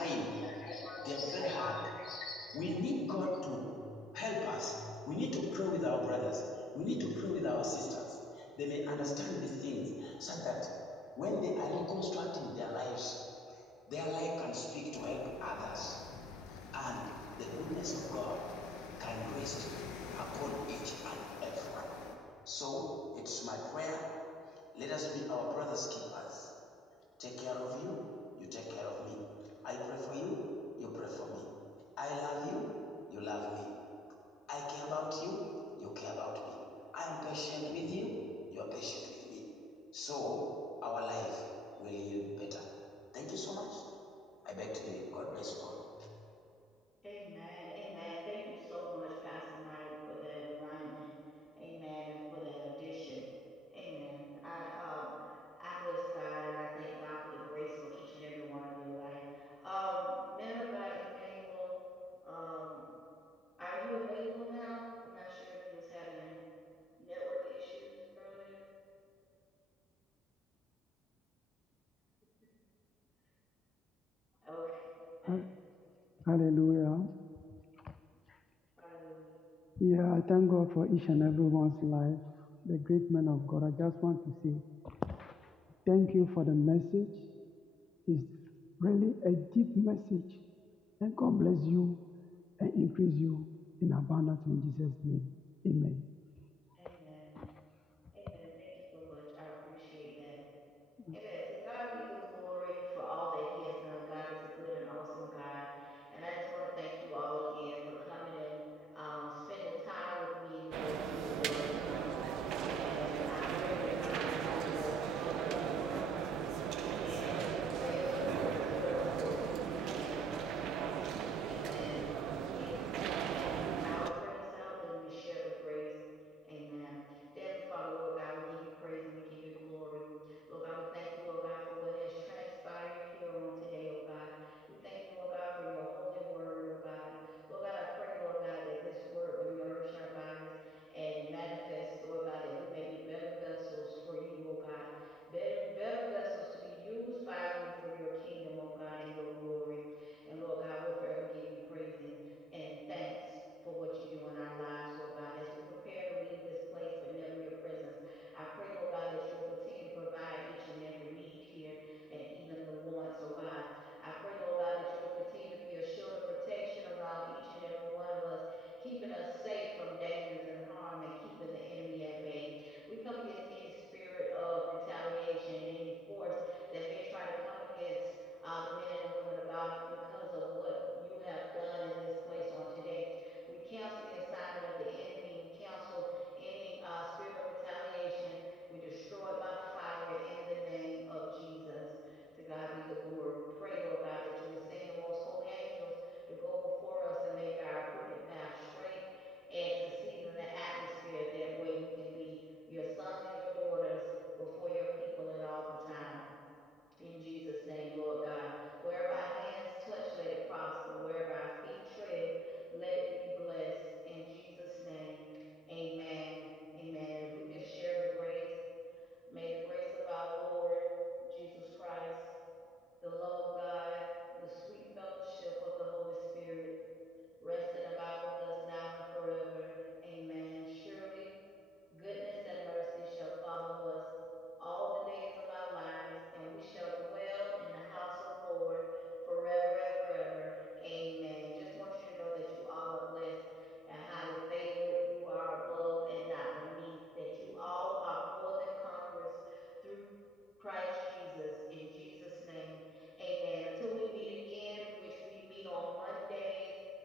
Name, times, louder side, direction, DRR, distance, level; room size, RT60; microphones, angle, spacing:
voice 1, 0.0-10.6 11.2-13.1 13.5-16.0 16.5-18.4 19.0-19.7 20.1-21.9 22.5-22.8 23.1-24.0 24.7-26.5 27.2-28.0 28.4-29.2 29.6-30.4 30.8-31.5 32.0-32.6 33.1-33.7 34.5-35.4 35.8-36.6 36.9-38.1 38.5-39.4 39.9-40.4 40.8-41.5 41.8-42.7 43.1-43.8 44.4-45.8, left 2 dB, 70° left, -4 dB, 3.8 m, -39 dB
voice 2, 0.7-1.0 75.2-75.5 76.3-77.1 77.8-77.9 79.8-82.2 82.6-85.4 85.9-87.1 88.1-88.3 88.8-90.4 91.0-92.0 92.6-93.5 93.8-95.3 95.6-96.0 96.8-96.9 97.4-97.5 101.1-101.2, left 5 dB, 35° left, 13 dB, 0.3 m, -31 dB
sound 1, 14.9-22.2, left 5 dB, 90° left, 1.0 m, -48 dB
voice 3, 47.0-51.1 51.6-53.2 53.7-55.1 55.6-59.2 59.6-61.7 62.2-62.8 63.6-66.4 67.0-67.9 68.2-68.6 74.4-74.6 75.2-75.4 78.8-79.3 96.8-97.4 98.1-98.7 98.9-100.4 101.1-108.6 108.9-112.2 112.6-116.3 117.0-117.5 117.8-121.0 121.4-122.1 122.6-125.9 126.5-127.0 127.3-130.0 130.5-134.3 134.7-137.1 137.5-140.5 140.9-144.9 145.3-152.2 152.5-153.4 153.6-178.1 178.4-186.0 186.4-188.4 188.7-191.9 192.5-195.9 196.3-199.0 199.5-202.4 202.7-204.0 204.4-206.2 207.0-212.3 212.7-213.7 214.0-215.2 215.7-216.5 216.7-218.5 219.3-220.8 221.3-222.1 223.0-224.0 224.3-226.7 227.4-229.7 230.0-231.3 231.9-234.0 234.6-238.8 239.3-240.5 240.8-243.3 243.9-249.3 249.8-250.0 250.6-252.8 253.2-256.7, equal, 15° left, -11 dB, 4.0 m, -42 dB
Exhibition hall, 110.7-124.1, right 8 dB, 70° right, 0.8 m, -37 dB
18.0 x 13.0 x 3.5 m, 2.6 s
supercardioid pair, 75°, 0 cm